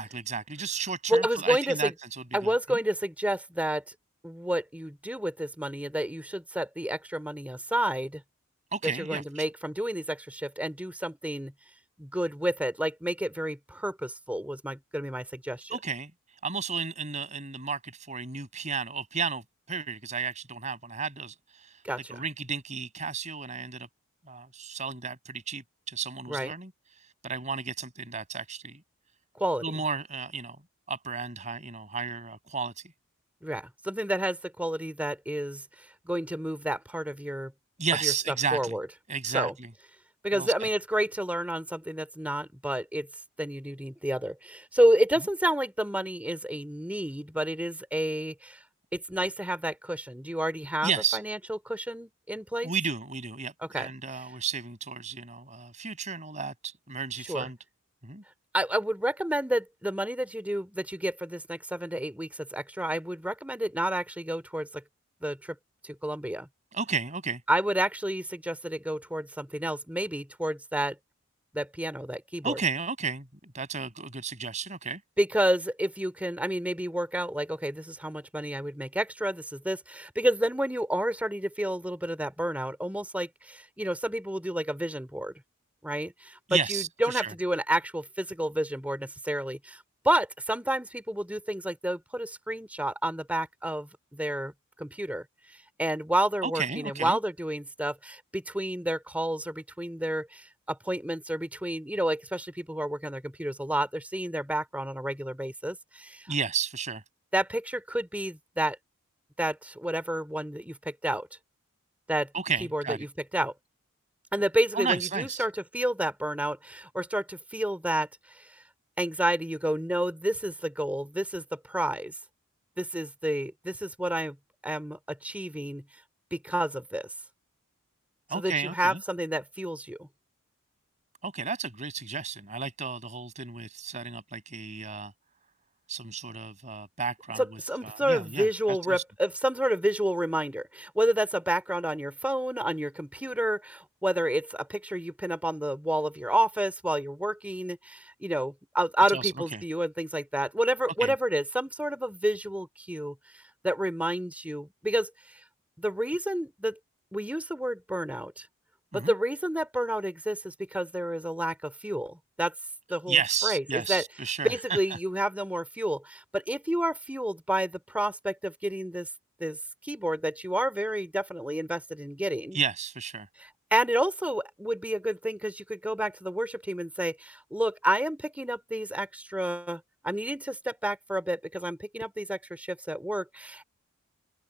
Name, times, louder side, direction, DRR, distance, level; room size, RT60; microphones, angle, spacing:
voice 1, 0.0-2.5 8.7-9.5 15.7-16.1 16.4-21.8 22.1-23.9 24.3-26.7 27.2-28.8 29.6-30.6 30.9-32.7 37.8-38.8 39.1-39.7 40.3-40.7 50.8-51.2 52.6-57.6 58.0-58.2 66.7-67.4 72.4-75.0 86.5-87.3 96.4-97.2 106.3-107.0 112.3-113.1 114.7-115.4 128.3-129.0 131.2-135.1 135.9-139.0 149.1-149.6 151.0-151.1 158.9-159.1 163.1-164.8 172.5-173.3, right 5 dB, 30° right, 7.2 m, -32 dB
voice 2, 1.1-1.9 2.3-3.8 4.2-8.2 9.0-11.5 12.0-15.8 21.8-22.2 26.3-26.5 29.3-29.6 33.4-35.6 36.0-37.5 38.0-38.9 39.3-39.5 40.2-43.1 43.4-48.6 48.9-52.7 53.7-53.9 57.2-57.5 58.5-64.8 65.2-65.5 65.8-66.5 67.5-71.0 71.5-72.6 75.2-85.3 85.8-94.5 94.8-95.2 95.8-106.3 107.3-108.8 109.4-111.3 112.1-112.3 112.7-113.1 113.3-113.5 114.3-118.1 118.4-118.5 119.0-122.1 122.8-124.4 124.6-125.8 126.3-127.1 128.3-130.1 137.4-153.1 153.6-155.1 155.8-156.8 157.1-158.5 158.9-162.5 162.9-164.0 164.4-169.1 169.4-169.6 169.8-172.6 173.7-183.6, right 1 dB, 5° right, 2.8 m, -30 dB
open air
head